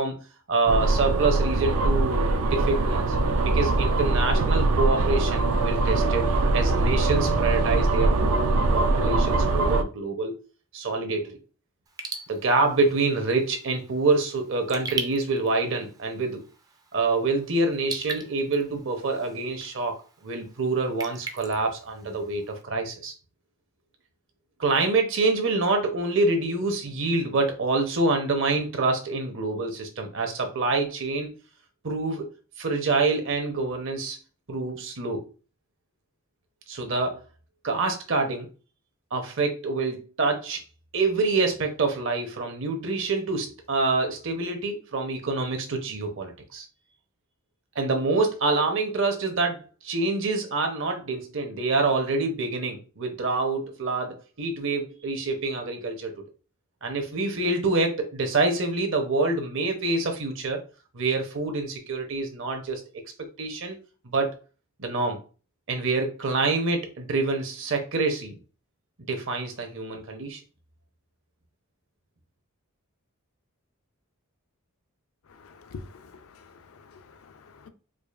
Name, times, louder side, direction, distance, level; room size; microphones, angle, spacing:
voice 1, 0.0-3.2 3.4-6.3 6.5-10.3 10.7-11.4 12.3-16.4 16.9-20.0 20.2-23.1 24.6-31.3 31.8-32.3 32.6-34.2 34.5-35.2 36.7-37.2 37.6-38.5 39.1-40.6 40.9-46.6 47.7-56.1 56.8-60.6 60.9-62.8 63.4-63.8 64.0-64.3 64.8-65.2 65.7-68.4 69.1-70.4, right 3 dB, 60° right, 0.8 m, -26 dB
sound 1, 0.7-9.8, right 2 dB, 80° right, 0.4 m, -22 dB
Raindrop / Drip, 11.9-22.6, right 3 dB, 15° right, 0.3 m, -41 dB
voice 2, 75.2-77.7, left 4 dB, 75° left, 0.4 m, -46 dB
4.8 x 2.4 x 2.4 m
head